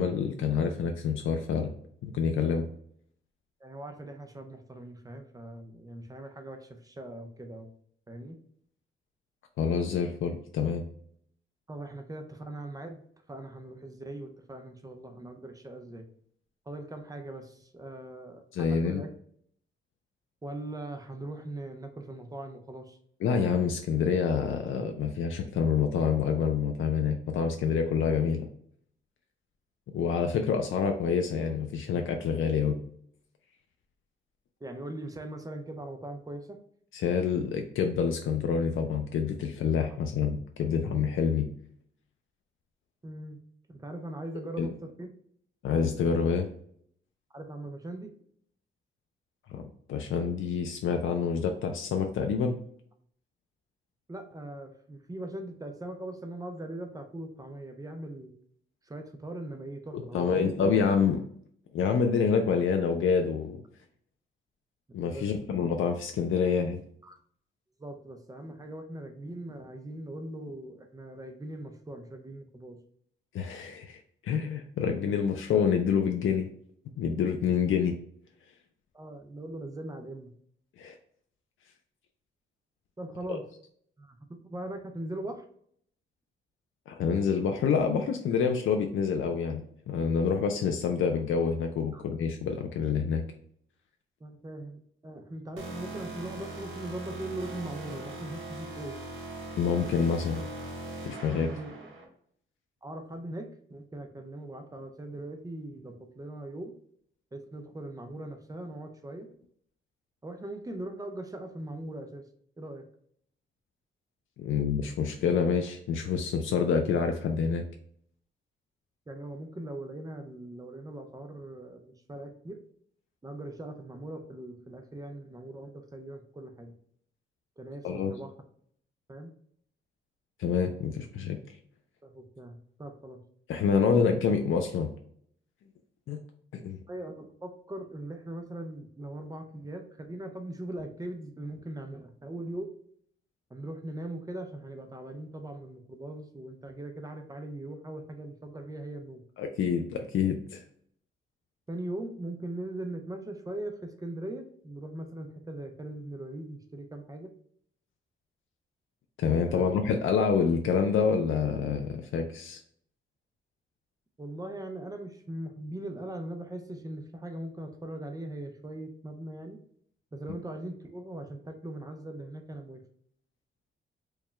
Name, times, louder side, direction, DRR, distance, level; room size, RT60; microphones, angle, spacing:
voice 1, 0.0-1.7 2.0-2.7 9.6-10.8 18.5-19.0 23.2-28.5 29.9-32.8 36.9-41.5 44.6-44.7 45.6-46.5 49.5-52.6 59.9-61.2 61.7-63.6 64.9-66.8 73.3-76.5 77.0-78.0 80.8-80.9 83.3-83.4 86.9-89.6 89.9-93.2 99.6-100.4 101.0-101.5 114.4-117.6 127.8-128.1 130.4-131.4 133.5-134.9 136.1-136.2 136.5-136.8 149.4-150.6 159.2-162.6, left 6 dB, 80° left, 4 dB, 0.5 m, -27 dB
voice 2, 3.6-7.7 8.1-8.4 11.7-13.0 13.3-16.1 16.7-19.1 20.4-23.0 34.6-36.6 43.0-43.4 43.7-45.1 47.3-48.1 54.1-58.3 58.9-60.7 65.1-65.5 67.0-67.2 67.8-72.8 78.9-80.3 83.0-83.4 84.0-85.4 91.9-92.0 94.2-99.0 101.3-101.8 102.8-106.7 107.3-109.3 110.2-112.2 112.6-112.8 119.1-122.6 123.2-126.7 127.6-128.3 129.1-129.3 132.0-133.2 133.9-134.1 136.9-142.7 143.5-149.2 151.7-157.3 159.5-159.7 164.2-169.6 170.1-172.8, right 1 dB, 15° right, 5 dB, 0.6 m, -40 dB
sound 1, 95.6-102.0, right 1 dB, 80° right, 1.4 m, -40 dB
4.7 x 2.3 x 3.1 m, 0.65 s
cardioid pair, 115°, 20 cm